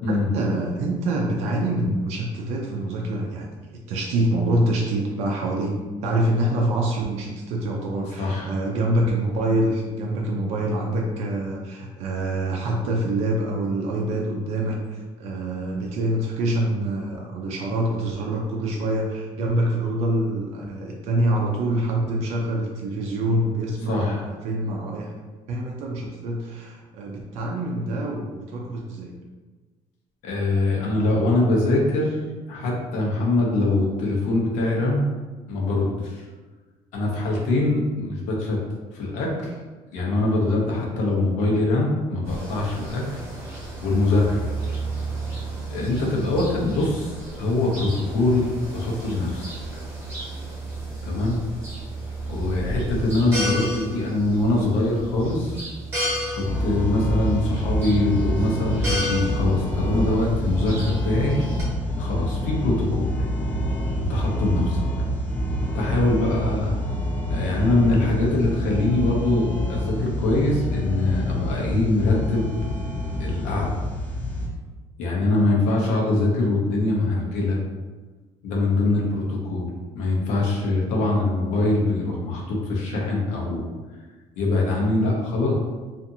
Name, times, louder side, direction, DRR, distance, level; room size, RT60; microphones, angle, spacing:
voice 1, 0.1-3.5 3.9-25.1 25.5-29.1 46.2-46.3, right 1 dB, 65° right, -1 dB, 0.4 m, -25 dB
voice 2, 8.2-8.6 23.8-24.2 30.2-32.2 32.5-35.1 35.5-36.2 36.9-38.6 38.9-39.5 39.9-43.2 43.8-44.4 45.7-49.8 51.0-51.4 52.3-55.6 56.3-61.4 62.0-63.1 64.0-64.8 65.7-66.7 67.3-72.5 73.2-73.8 75.0-77.6 78.4-79.7 79.9-83.6 84.4-85.6, left 2 dB, 85° left, -2 dB, 0.7 m, -23 dB
sound 1, 42.2-61.6, right 1 dB, 20° right, 1.0 m, -32 dB
sound 2, 56.4-74.5, equal, 10° left, 0.4 m, -27 dB
2.6 x 2.5 x 2.6 m, 1.3 s
cardioid pair, 155°, 12 cm